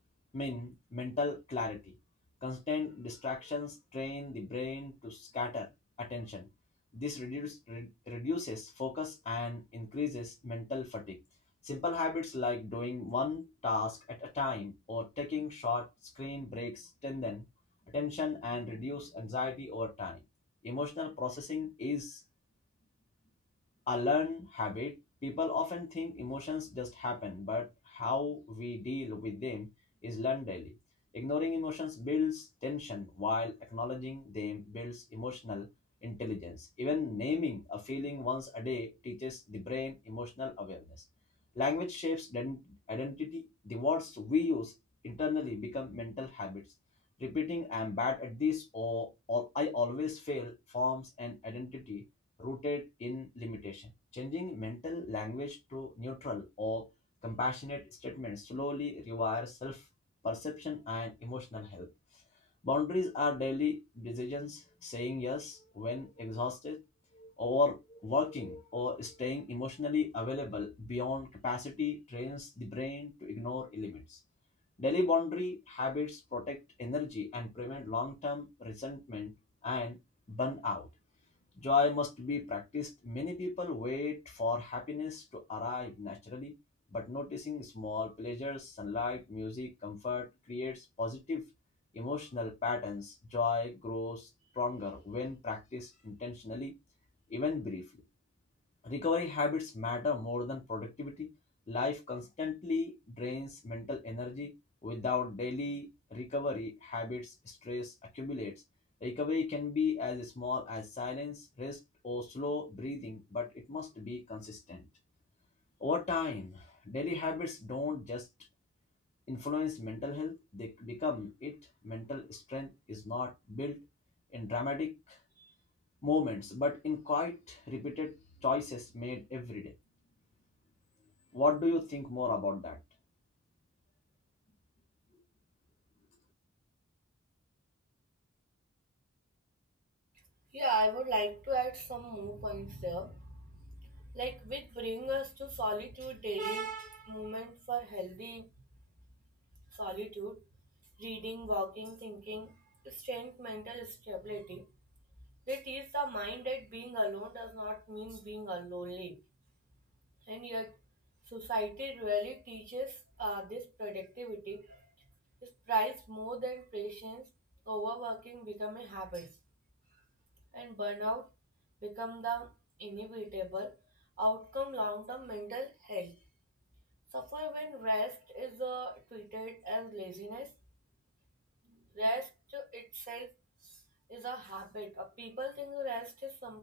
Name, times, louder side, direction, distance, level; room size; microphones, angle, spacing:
voice 1, 0.3-1.9 2.4-5.7 6.0-6.5 6.9-11.2 11.6-17.5 17.9-20.2 20.6-22.2 23.9-25.0 25.2-29.7 30.0-30.7 31.1-35.7 36.0-41.0 41.6-44.7 45.0-46.6 47.2-52.0 52.4-56.9 57.2-59.8 60.2-61.9 62.6-66.8 67.1-74.2 74.8-79.3 79.6-80.0 80.3-80.9 81.6-86.5 86.9-91.4 91.9-94.3 94.5-96.7 97.3-98.0 98.8-101.3 101.7-104.5 104.8-108.5 109.0-111.8 112.0-114.9 115.8-118.3 119.3-121.6 121.8-123.8 124.3-125.5 126.0-128.2 128.4-129.7 131.3-132.8, left 4 dB, 30° left, 0.5 m, -35 dB
voice 2, 140.5-143.2 144.1-148.5 149.8-150.4 151.0-152.5 152.8-154.7 155.5-159.2 160.3-160.7 161.3-164.8 165.4-167.2 167.7-169.3 170.5-171.3 171.8-172.5 172.8-173.8 174.2-176.1 177.1-180.5 181.7-183.3 184.1-186.6, equal, 45° right, 1.0 m, -37 dB
2.9 x 2.1 x 2.8 m
head